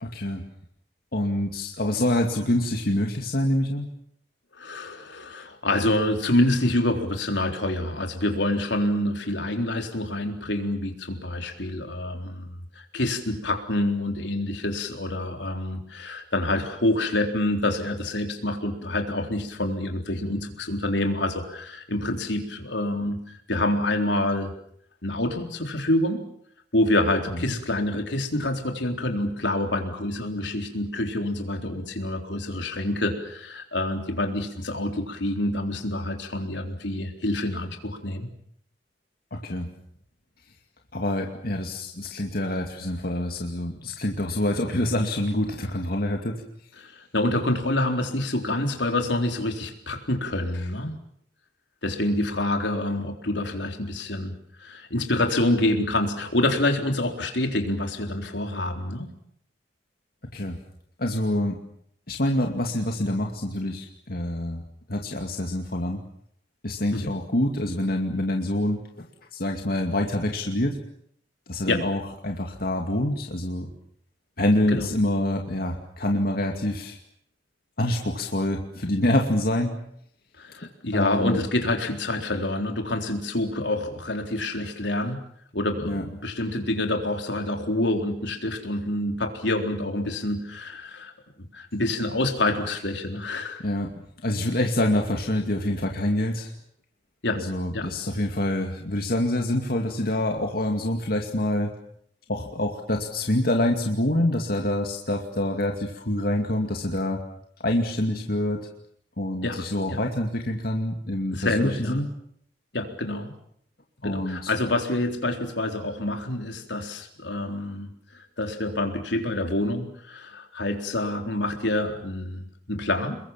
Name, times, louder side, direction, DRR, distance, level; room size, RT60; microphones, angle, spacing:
voice 1, 0.0-0.4 1.1-3.9 27.5-27.6 39.3-39.7 40.9-46.4 60.3-60.6 61.0-61.6 62.1-64.6 64.9-66.0 66.6-69.1 69.3-70.8 71.5-73.7 74.4-77.0 77.8-79.7 80.9-81.4 85.9-86.0 93.6-93.9 94.2-96.5 97.4-101.7 102.3-107.2 107.6-108.7 109.2-112.1 114.0-114.5, left 1 dB, 55° left, 3 dB, 2.4 m, -26 dB
voice 2, 4.5-23.2 23.5-24.5 25.0-26.2 26.7-38.3 46.8-51.0 51.8-54.3 54.6-59.1 66.9-67.1 71.7-71.8 74.7-74.9 80.4-85.2 85.5-91.1 91.5-93.6 97.2-97.4 97.7-97.9 109.4-109.6 109.9-110.0 111.3-112.0 112.7-113.3 114.0-123.2, left 1 dB, 80° left, 4 dB, 4.0 m, -27 dB
29.0 x 22.0 x 7.4 m, 0.68 s
head